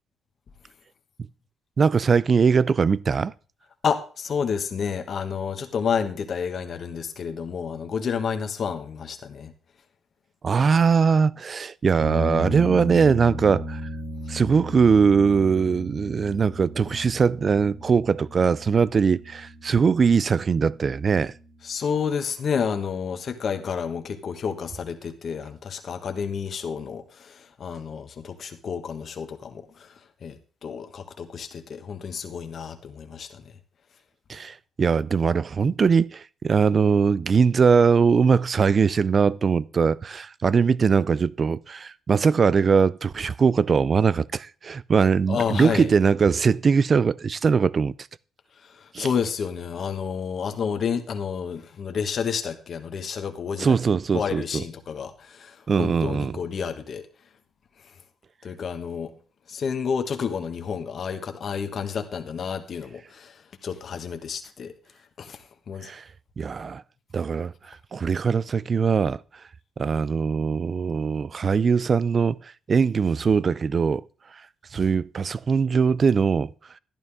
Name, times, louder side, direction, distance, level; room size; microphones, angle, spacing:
voice 1, 1.8-3.3 10.4-13.8 14.3-21.3 34.3-47.9 48.9-49.1 53.6-54.6 55.7-56.4 65.8-66.1 66.4-66.8 67.1-69.2 69.8-74.1 74.3-74.4 74.7-76.5, right 5 dB, 40° right, 0.4 m, -21 dB
voice 2, 3.8-9.5 21.6-33.5 45.3-45.9 48.6-53.8 54.1-57.1 57.8-58.0 58.4-59.1 59.5-64.7 65.2-65.9, left 6 dB, 55° left, 1.6 m, -30 dB
sound 1, 12.0-21.5, equal, 90° right, 6.3 m, -35 dB
12.0 x 11.0 x 3.6 m
cardioid pair, 90°, 0 cm